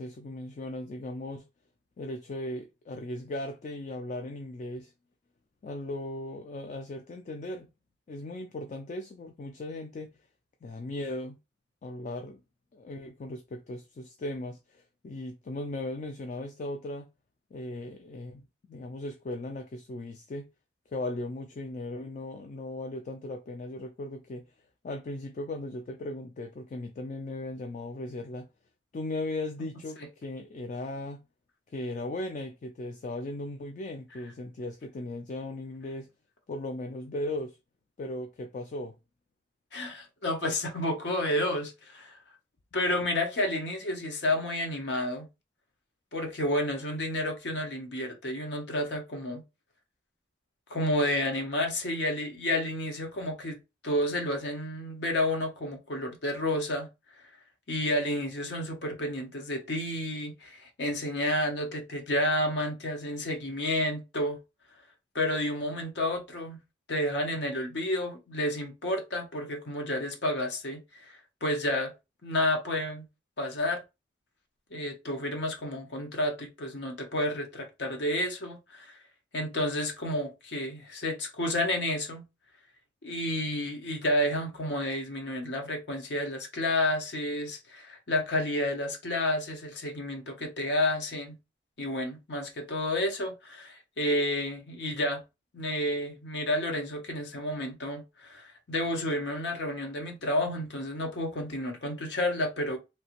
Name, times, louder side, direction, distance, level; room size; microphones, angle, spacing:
voice 1, 0.0-1.5 2.0-4.9 5.6-7.7 8.1-10.2 10.6-11.4 11.8-12.4 12.7-17.1 17.5-20.5 20.9-24.5 24.8-28.5 28.9-31.3 31.7-36.1 36.5-37.6 38.0-39.0, left 1 dB, 40° left, 0.3 m, -37 dB
voice 2, 39.7-42.2 42.7-45.3 46.1-49.4 50.7-53.6 53.8-56.9 57.7-64.4 65.1-66.6 66.9-70.8 71.1-71.9 72.2-73.1 73.4-73.8 74.7-78.9 79.3-82.2 83.0-91.4 91.8-95.2 95.5-102.8, left 1 dB, 70° left, 0.8 m, -30 dB
3.2 x 2.5 x 2.9 m
head